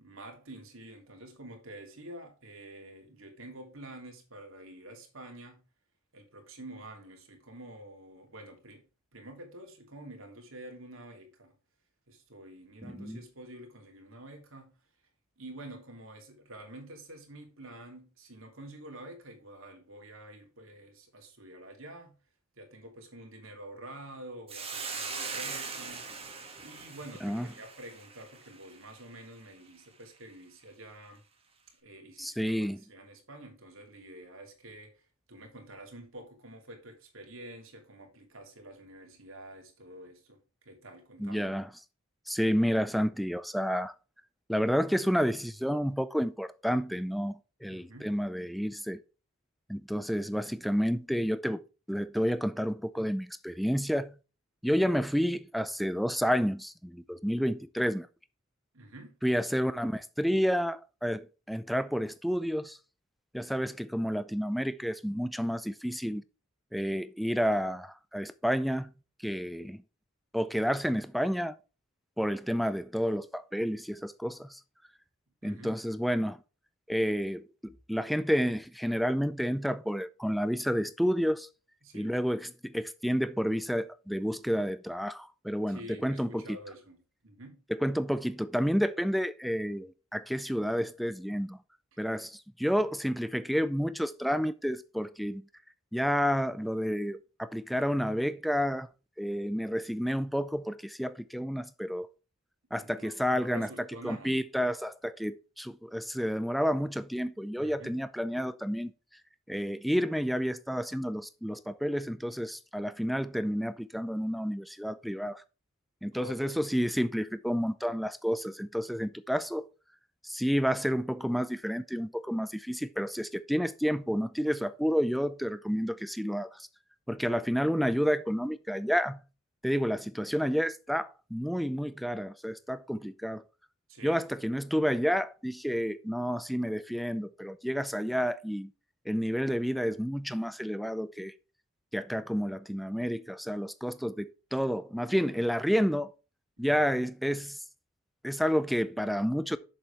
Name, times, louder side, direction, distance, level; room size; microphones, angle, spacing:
voice 1, 0.0-5.6 6.1-11.6 12.1-14.7 15.4-22.2 22.6-26.1 26.6-31.2 31.8-35.0 35.3-41.5 47.6-48.1 58.7-59.2 75.4-75.8 81.8-82.2 85.7-87.6 91.9-92.0 102.8-104.4 107.6-108.0 116.1-116.7 127.3-127.4 133.9-134.2 146.6-147.1, right 1 dB, 70° right, 2.8 m, -48 dB
voice 2, 12.8-13.2 27.2-27.5 32.2-32.8 41.2-41.7 42.3-43.9 44.5-49.0 49.7-51.6 51.9-54.2 54.6-58.1 59.2-62.8 63.3-66.2 66.7-68.9 69.2-69.8 70.3-71.6 72.2-74.6 75.4-76.4 76.9-81.5 81.9-86.6 87.8-91.6 92.0-95.5 95.9-98.9 99.2-102.1 102.7-103.7 104.0-108.9 109.5-115.4 116.0-119.7 120.2-126.7 127.1-129.2 129.6-133.4 134.0-138.7 139.1-141.3 141.9-146.1 146.6-147.6 148.2-149.6, equal, ahead, 0.4 m, -30 dB
Hiss, 24.5-29.0, right 5 dB, 25° right, 1.8 m, -40 dB
7.7 x 7.0 x 3.4 m
head